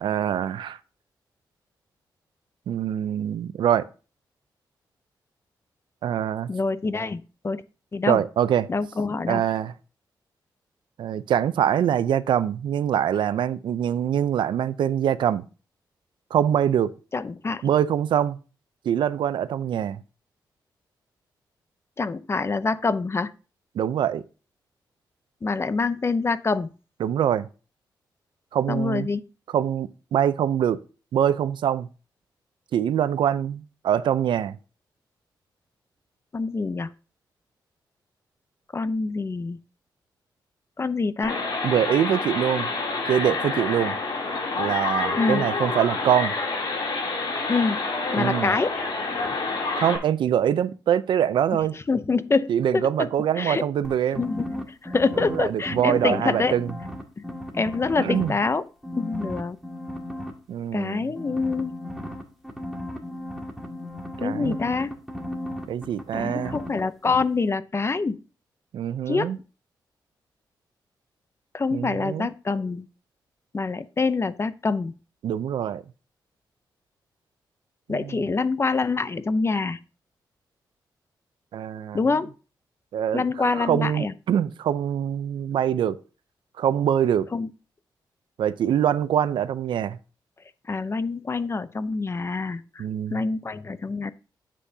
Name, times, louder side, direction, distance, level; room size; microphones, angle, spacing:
voice 1, 0.0-0.8 2.7-3.9 6.0-6.5 8.1-8.7 9.3-9.7 11.0-15.4 16.3-16.9 17.6-18.4 18.8-20.0 23.7-24.2 27.0-27.5 28.5-29.1 29.5-30.8 31.1-31.9 32.7-34.6 41.6-42.7 43.1-43.9 44.6-46.3 48.2-48.5 49.8-51.7 52.5-54.2 55.1-56.7 58.0-58.4 60.5-61.1 64.2-64.6 65.7-66.6 68.7-69.4 71.7-72.3 75.2-75.8 77.9-78.3 81.5-82.0 82.9-86.0 86.6-87.3 88.4-90.0 92.8-93.2, right 9 dB, 85° right, 0.6 m, -24 dB
voice 2, 6.5-7.6 7.9-8.2 8.7-9.4 17.1-17.6 22.0-23.3 25.4-26.7 28.7-29.2 36.3-36.9 38.7-39.6 40.8-41.4 45.2-45.4 47.5-47.8 48.1-48.7 51.9-52.8 53.4-53.6 54.2-56.5 57.2-57.3 57.5-58.6 59.0-59.6 60.7-61.8 64.2-65.0 66.1-68.2 69.1-69.3 71.5-72.8 73.5-74.9 77.9-79.8 81.9-82.3 83.1-84.1 87.3-87.5 90.7-92.8 93.1-94.1, left 4 dB, 35° left, 0.7 m, -25 dB
sound 1, 41.2-50.0, left 3 dB, 65° left, 3.1 m, -28 dB
sound 2, 53.8-56.1 56.4-58.5 58.8-60.3 61.2-66.8 67.1-67.2, left 1 dB, ahead, 2.0 m, -35 dB
9.9 x 7.7 x 2.8 m
cardioid pair, 80°, 8 cm